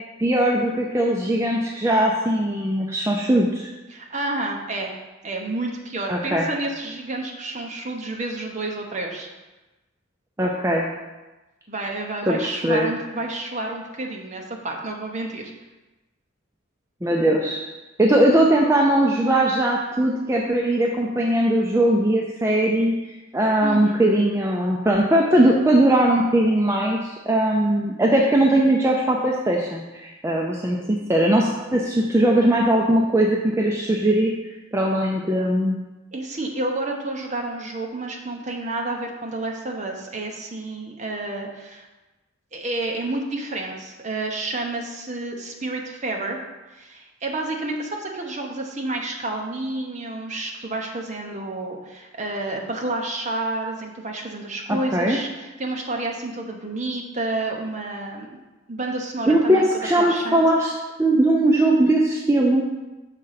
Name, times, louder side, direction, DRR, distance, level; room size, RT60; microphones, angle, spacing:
voice 1, 0.2-3.7 6.1-6.5 10.4-10.9 12.3-12.9 17.0-17.6 18.0-22.9 23.3-34.3 34.7-35.8 54.7-55.2 59.3-60.7 61.0-62.6, right 1 dB, 15° right, -1 dB, 0.4 m, -20 dB
voice 2, 3.9-5.0 5.2-9.3 11.7-15.5 23.6-24.1 36.1-41.9 42.5-46.4 46.7-58.3 58.7-59.7 60.0-60.4, right 2 dB, 35° right, 1 dB, 0.9 m, -30 dB
6.6 x 3.7 x 5.7 m, 1.1 s
head